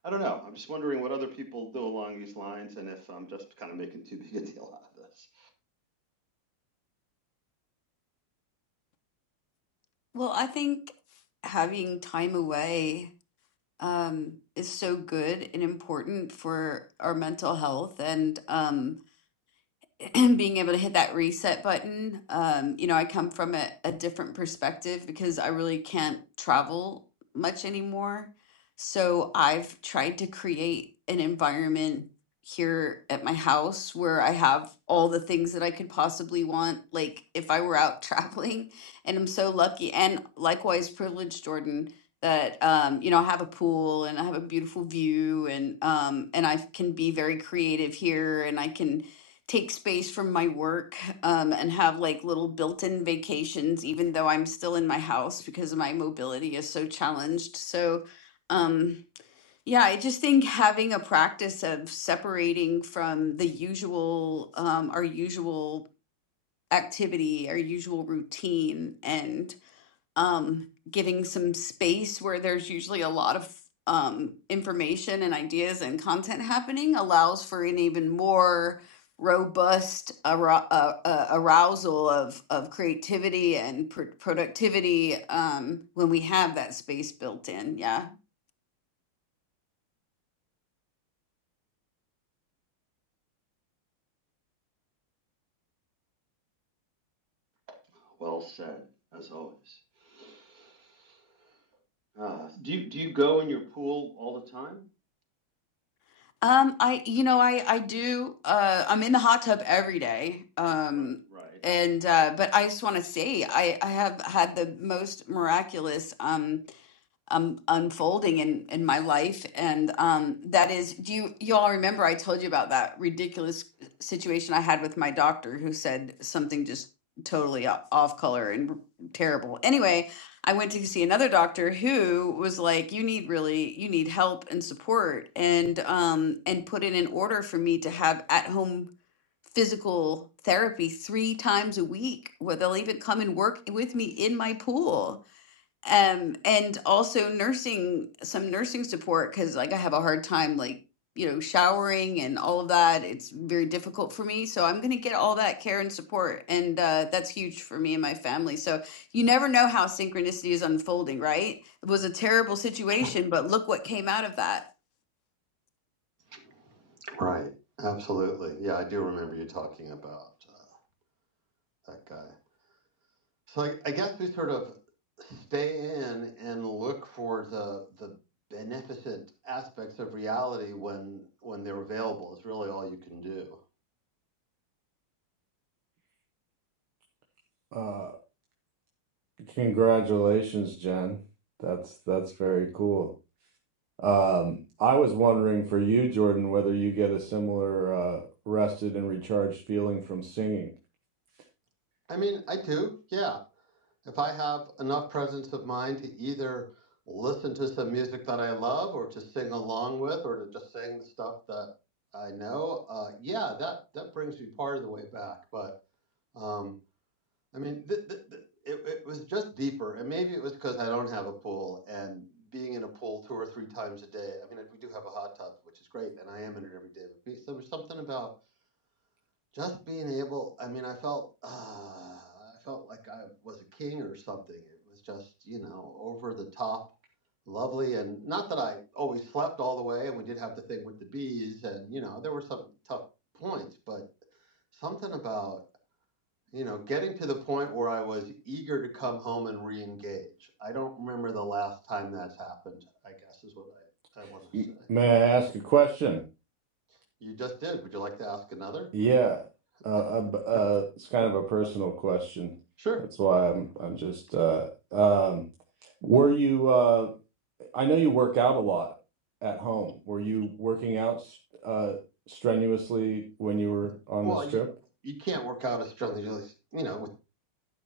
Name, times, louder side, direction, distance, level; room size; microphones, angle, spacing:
voice 1, 0.0-5.5 97.7-97.8 98.0-98.8 99.1-99.8 100.0-101.2 102.2-104.8 110.9-111.6 163.0-163.1 166.3-166.4 166.7-167.5 167.8-170.7 171.8-172.4 173.5-174.7 175.2-178.1 178.5-183.6 202.1-203.4 204.1-206.6 207.1-211.7 212.1-215.7 216.3-216.7 217.5-222.3 222.5-225.5 225.9-228.3 229.5-236.8 237.5-243.0 243.3-244.0 244.7-245.6 246.5-250.3 250.6-252.8 253.0-253.8 254.2-254.7 257.2-258.9 262.8-263.0 274.2-274.6 275.0-277.1, right 2 dB, 45° right, 2.3 m, -34 dB
voice 2, 10.1-10.8 11.4-13.1 13.8-19.0 20.0-27.0 27.3-28.3 28.8-32.0 32.5-41.9 42.2-49.2 49.5-58.2 58.5-59.0 59.7-65.8 66.7-69.5 70.2-70.6 70.9-73.5 73.9-88.2 106.4-111.2 111.6-116.6 117.3-126.9 127.3-138.9 139.6-145.2 145.8-150.8 151.2-164.6, left 8 dB, 60° left, 0.8 m, -27 dB
voice 3, 187.7-188.1 189.5-191.2 191.6-193.1 194.0-198.2 198.5-200.7 254.2-256.2 258.9-259.4 259.8-260.8 261.1-262.5 263.2-265.4 266.0-267.1 267.7-268.9 269.4-271.4 271.6-272.0 272.3-274.6, right 6 dB, 80° right, 2.2 m, -26 dB
11.5 x 11.5 x 2.8 m
omnidirectional pair, 2.4 m